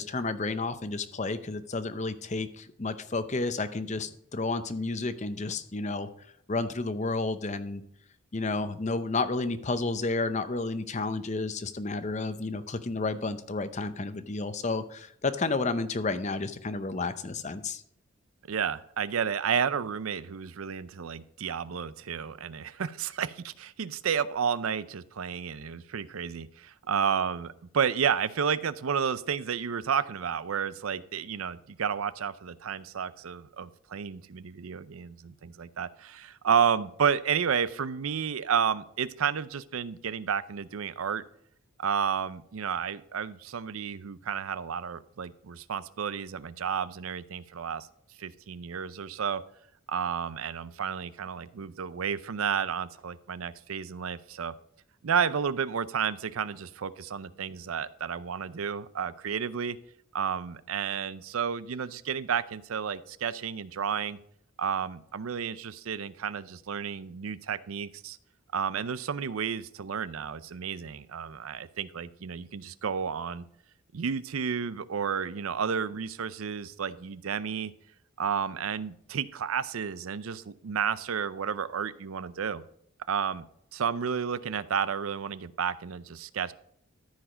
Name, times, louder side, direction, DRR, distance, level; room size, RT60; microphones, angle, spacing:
voice 1, 0.0-6.1 6.5-7.8 8.3-17.8, left 3 dB, 35° left, 12 dB, 0.6 m, -31 dB
voice 2, 18.5-41.2 41.8-47.9 48.2-49.4 49.9-54.5 55.0-59.8 60.1-64.2 64.6-68.2 68.5-73.5 73.9-77.7 78.2-82.6 83.1-83.5 83.7-86.5, right 7 dB, 85° right, 16 dB, 0.5 m, -31 dB
13.5 x 4.9 x 5.1 m, 0.68 s
head